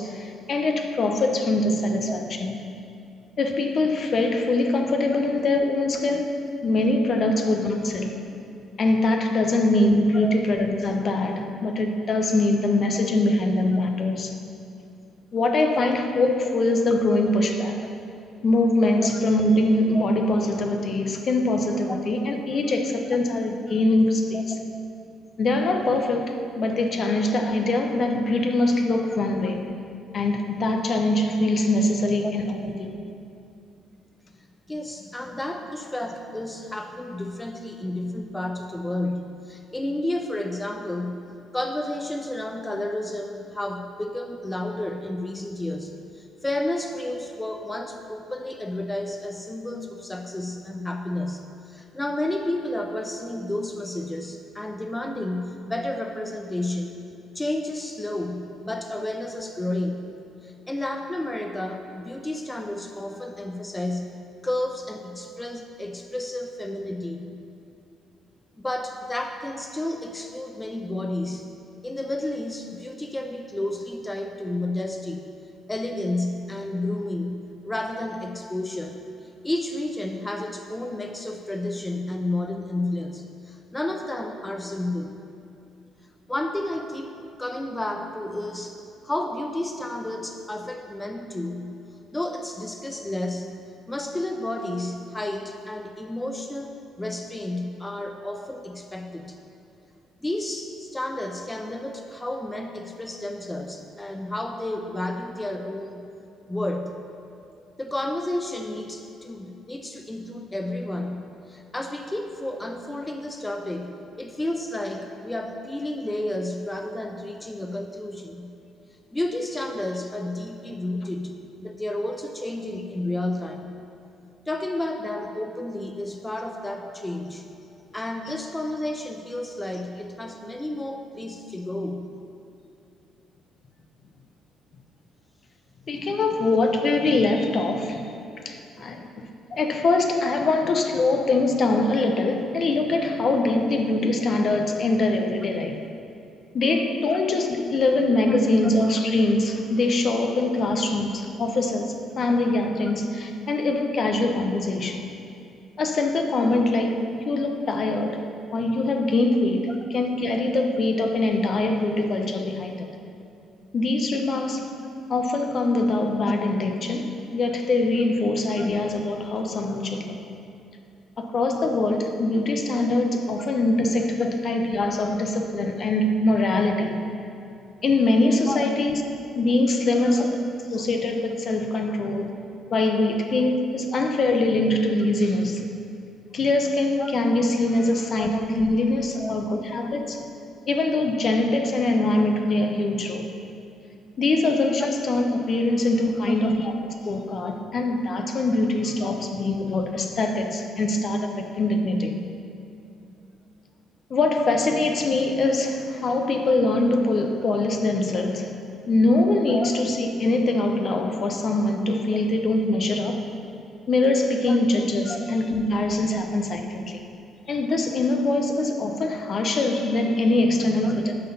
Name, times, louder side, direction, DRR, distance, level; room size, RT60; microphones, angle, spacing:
voice 1, 0.0-2.5 3.4-6.4 6.6-8.1 8.8-14.3 15.3-17.8 18.4-24.4 25.4-29.6 30.1-33.0 135.9-138.1 138.4-139.1 139.5-145.8 146.5-155.1 155.8-158.2 158.5-162.9 163.7-164.8 165.1-170.2 171.2-177.0 177.8-179.0 179.3-180.4 180.7-182.3 182.7-185.6 186.3-190.2 190.7-193.3 194.2-196.6 197.0-202.1 204.1-208.5 208.9-213.2 213.9-217.0 217.5-221.0, left 2 dB, 50° left, 4 dB, 0.8 m, -23 dB
voice 2, 34.7-41.2 41.5-57.0 57.3-60.2 60.4-64.2 64.4-67.4 68.6-71.5 71.8-75.3 75.7-79.0 79.4-85.2 86.3-88.8 89.0-91.8 92.1-93.5 93.9-99.4 100.2-106.1 106.5-106.9 107.8-118.5 119.1-123.8 124.5-127.5 127.9-132.1 148.3-148.4 148.6-148.7 159.7-159.8 164.4-164.5 166.3-166.4 168.6-168.7 172.8-172.9 174.2-174.3 178.5-178.7 179.9-180.1 183.9-184.1 187.0-187.1 188.2-188.3 189.1-189.3 196.3-196.5 198.5-198.6 199.0-199.2 209.5-209.7 214.5-214.6 215.1-215.2 216.1-216.2 220.6-221.0, left 1 dB, 15° left, 5 dB, 0.7 m, -31 dB
9.0 x 5.7 x 5.6 m, 2.6 s
hypercardioid pair, 45°, 0 cm